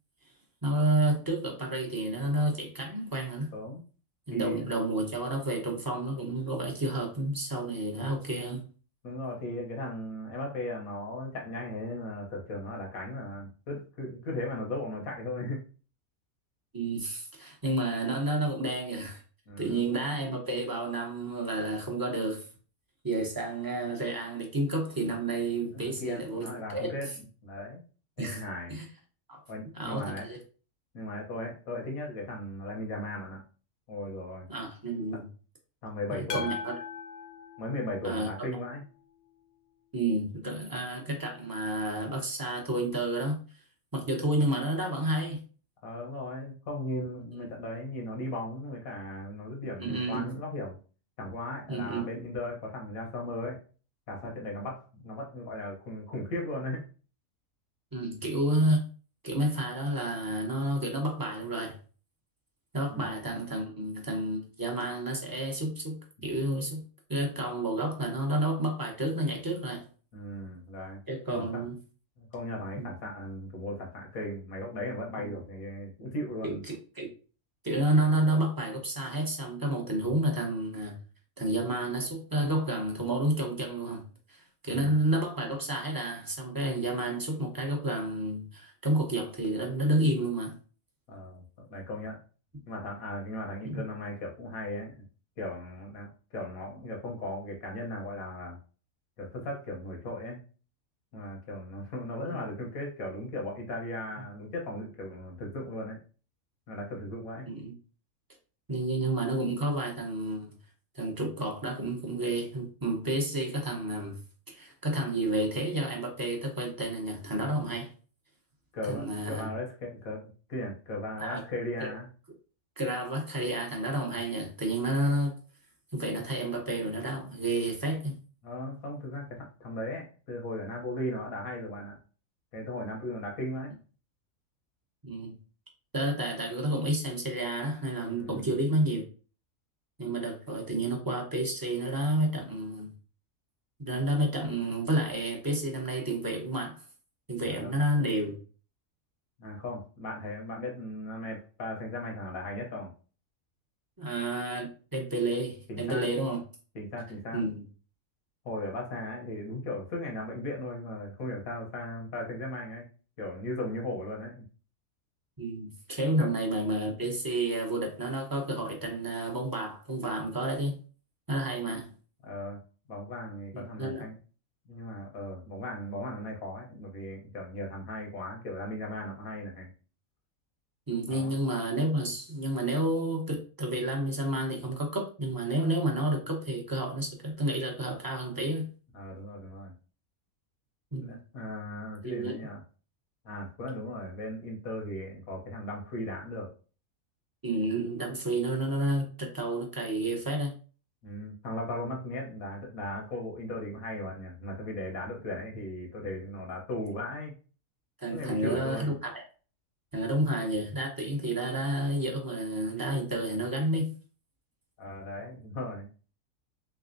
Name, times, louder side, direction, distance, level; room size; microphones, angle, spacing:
voice 1, 0.6-3.5 4.3-8.6 16.7-19.2 19.6-22.5 23.0-26.9 28.2-28.4 28.7-28.8 29.3-29.4 29.7-30.4 34.5-35.3 36.1-36.7 38.0-38.5 39.9-43.4 43.9-45.4 49.8-50.3 51.7-52.1 57.9-58.8 59.2-61.8 62.7-66.8 67.1-69.8 71.1-71.7 72.8-72.9 76.4-77.1 77.6-81.0 81.4-84.0 84.3-90.6 93.6-93.8 102.2-102.4 107.5-107.7 108.7-110.5 110.9-114.2 114.5-117.9 118.9-119.5 121.2-121.4 121.8-121.9 122.8-125.3 125.9-128.1 135.0-135.3 135.9-139.0 140.0-142.9 143.8-146.8 147.3-148.4 154.0-156.4 157.3-157.6 165.4-170.8 171.3-171.9 173.5-174.0 180.9-188.7 190.9-191.2 192.0-192.4 197.4-200.5 208.0-209.2 209.9-214.0, right 1 dB, 20° right, 0.6 m, -30 dB
voice 2, 3.5-3.8 4.3-4.7 9.0-15.6 19.5-19.8 25.8-27.1 27.4-27.8 28.2-28.7 29.5-30.3 30.9-33.4 33.9-34.5 35.8-36.6 37.6-38.8 45.8-50.8 51.2-53.6 54.1-56.8 62.9-63.1 70.1-71.0 71.3-71.7 72.2-76.6 84.7-85.0 91.1-92.2 92.7-95.0 95.4-98.6 99.2-100.4 101.1-106.0 106.7-107.5 118.7-122.1 128.4-132.0 132.5-133.7 138.1-138.5 147.4-147.8 149.4-152.9 155.7-156.1 156.7-157.4 158.4-162.9 163.2-164.5 166.2-166.3 172.2-172.6 172.9-174.2 174.7-179.7 181.1-181.3 188.9-189.7 191.0-192.6 193.2-196.5 201.0-207.3 208.1-208.9 214.8-215.9, left 1 dB, 80° left, 1.3 m, -37 dB
sound 1, 36.3-38.6, left 6 dB, 60° left, 0.7 m, -39 dB
3.6 x 3.3 x 2.5 m
omnidirectional pair, 1.5 m